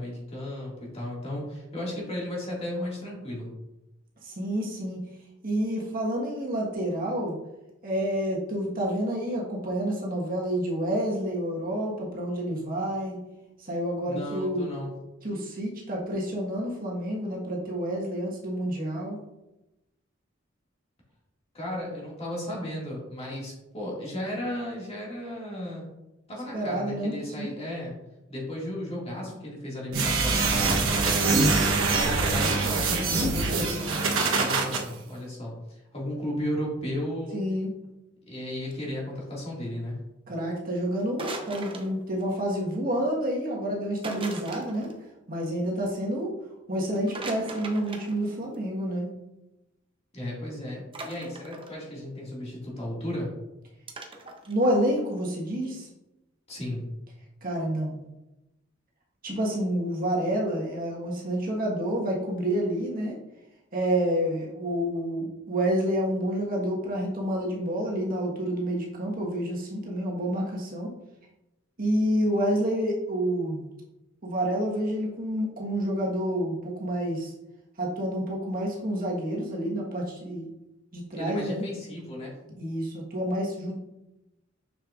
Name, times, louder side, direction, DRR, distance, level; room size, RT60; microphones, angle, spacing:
voice 1, 0.0-3.5 14.0-14.9 21.5-25.9 26.3-27.9 28.3-31.4 31.9-37.4 38.3-40.0 50.1-53.3 56.5-56.9 81.1-82.3, left 1 dB, 30° left, -4 dB, 2.1 m, -35 dB
voice 2, 4.2-5.0 5.4-7.3 7.8-13.2 13.6-14.7 15.2-19.2 26.5-27.5 37.3-37.7 40.3-44.9 45.3-46.3 46.7-49.1 54.5-55.9 57.4-58.0 59.2-63.1 63.7-70.9 71.8-73.7 74.2-77.3 77.8-80.5 80.9-81.7 82.6-83.7, equal, 45° right, -3 dB, 1.5 m, -29 dB
sound 1, 29.9-34.8, right 3 dB, 90° right, 1.1 m, -24 dB
Wood impacts, 41.0-42.2 44.0-44.9 46.9-48.5 50.9-51.7 53.9-54.8, right 2 dB, 25° right, 0.8 m, -39 dB
6.8 x 6.4 x 2.5 m, 0.96 s
head